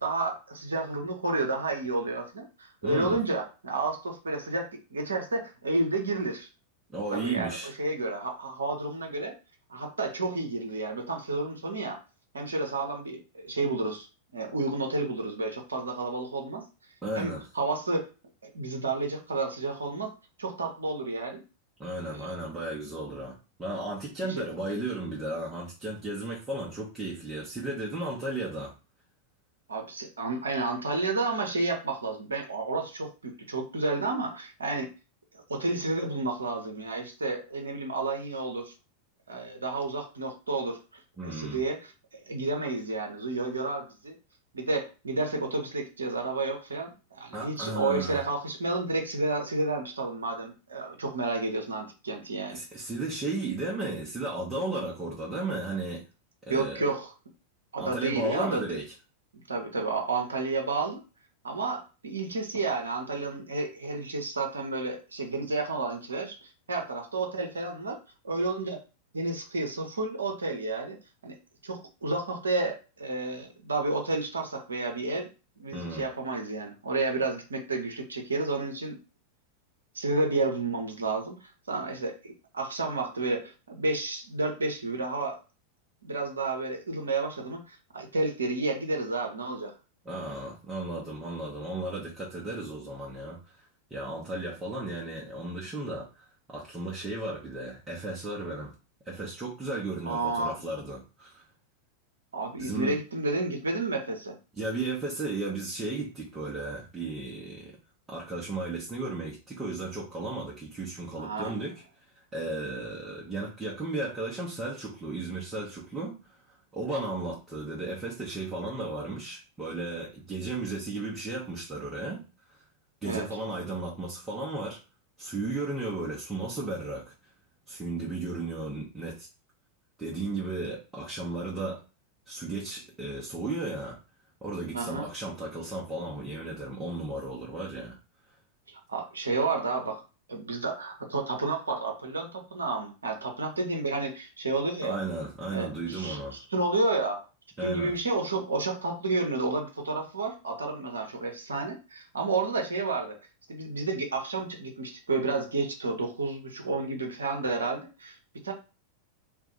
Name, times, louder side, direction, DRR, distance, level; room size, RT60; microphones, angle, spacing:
voice 1, 0.0-6.5 7.1-9.3 9.7-12.0 12.3-14.1 14.3-16.6 17.1-18.1 18.4-20.1 20.4-21.4 22.1-22.3 24.3-24.4 29.7-34.9 35.3-38.7 39.3-40.8 41.2-44.2 44.5-52.6 56.5-57.1 57.7-58.8 59.5-61.0 61.4-68.0 68.2-68.8 69.1-71.0 71.2-71.4 71.6-75.3 75.6-79.0 79.9-81.4 81.7-85.4 86.0-89.7 100.1-100.6 102.3-104.4 111.2-111.7 123.0-123.3 134.7-135.1 138.7-140.0 140.3-145.0 145.5-146.2 146.5-147.2 147.6-153.2 153.5-158.2 158.4-158.5, right 3 dB, 70° right, 3 dB, 0.7 m, -31 dB
voice 2, 2.8-3.2 6.9-7.7 17.0-17.4 21.8-28.7 41.2-41.6 47.3-48.2 52.5-56.0 56.5-56.9 57.8-58.8 75.7-76.1 90.0-93.4 93.9-96.1 96.5-98.7 99.1-101.4 102.6-103.0 104.5-107.8 108.1-111.8 112.3-116.2 116.7-122.2 123.0-124.8 125.2-127.0 127.7-129.3 130.0-131.8 132.3-134.0 134.4-138.0 144.8-146.4 147.6-147.9, right 2 dB, 15° right, -5 dB, 0.9 m, -34 dB
2.6 x 2.3 x 3.8 m, 0.32 s
figure-of-eight pair, 90°, 0 cm